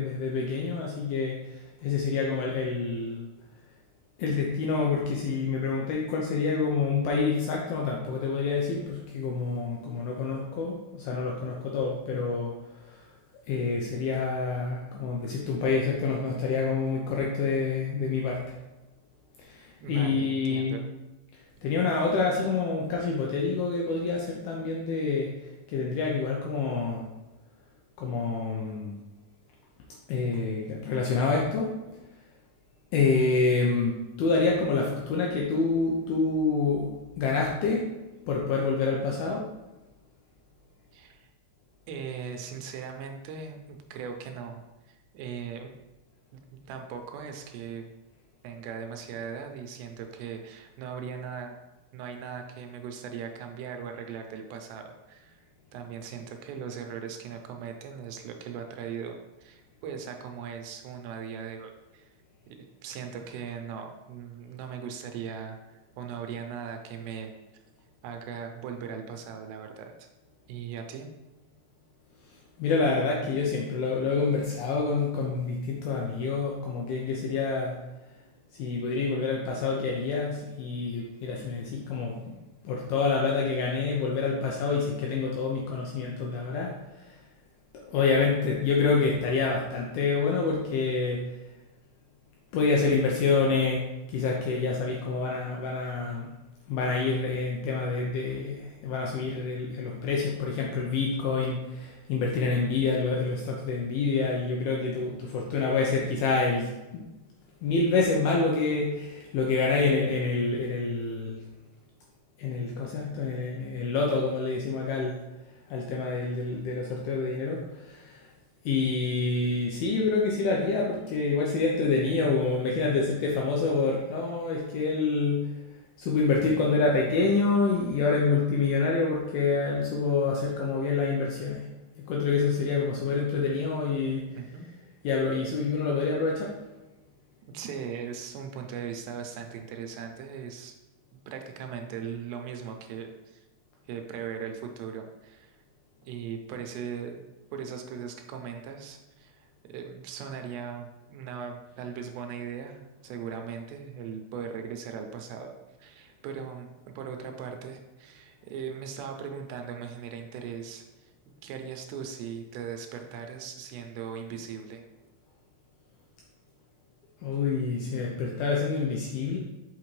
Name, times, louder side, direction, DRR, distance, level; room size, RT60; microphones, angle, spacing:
voice 1, 0.0-3.3 4.2-13.1 13.5-18.5 19.4-20.8 21.6-27.1 28.0-28.9 30.1-31.7 32.9-36.9 37.2-37.8 38.3-39.5 72.6-77.8 78.6-82.3 82.6-86.7 87.0-87.2 87.8-91.2 92.5-93.8 94.1-96.3 96.7-107.0 107.6-111.4 112.4-115.2 115.7-118.2 118.7-125.5 126.0-131.7 132.0-134.5 135.0-136.5 167.2-169.4, left 4 dB, 80° left, -1 dB, 2.2 m, -27 dB
voice 2, 19.8-20.9 40.9-41.3 41.9-45.7 46.3-47.9 48.4-51.6 51.9-55.4 55.7-62.1 62.5-67.3 68.0-70.1 70.5-71.1 134.3-134.7 137.5-140.7 141.1-143.4 143.9-145.6 146.0-155.5 155.8-161.1 161.4-164.8, right 7 dB, 80° right, 4 dB, 2.7 m, -39 dB
6.2 x 5.8 x 3.1 m, 1.0 s
omnidirectional pair, 5.1 m